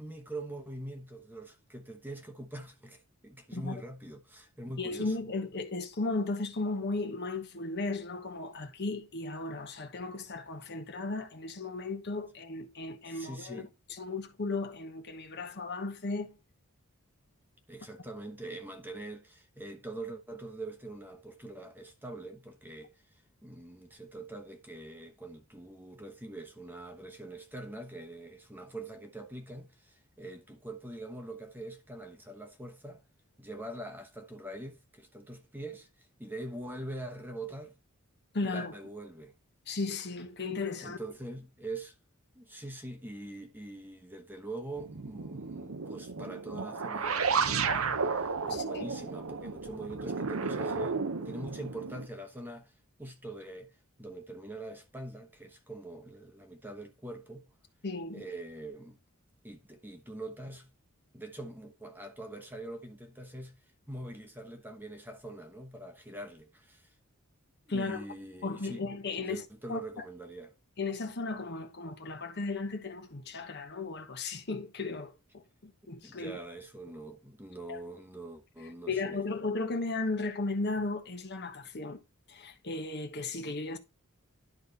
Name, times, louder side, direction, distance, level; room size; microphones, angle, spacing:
voice 1, 0.0-5.1 13.0-13.7 17.7-33.0 33.4-37.7 38.4-39.3 40.8-41.9 42.3-57.5 58.1-59.0 59.4-60.7 61.1-63.6 63.9-66.9 67.7-68.8 69.2-70.5 76.0-79.2, right 2 dB, 10° right, 1.1 m, -44 dB
voice 2, 4.8-16.4 38.3-38.7 39.7-41.0 48.5-48.8 57.8-58.2 67.7-68.0 68.4-69.4 69.7-70.0 70.8-76.4 77.7-77.8 78.9-82.0 82.3-83.8, left 3 dB, 50° left, 1.1 m, -35 dB
sound 1, 44.8-52.1, right 5 dB, 75° right, 0.9 m, -33 dB
11.5 x 4.2 x 4.0 m
head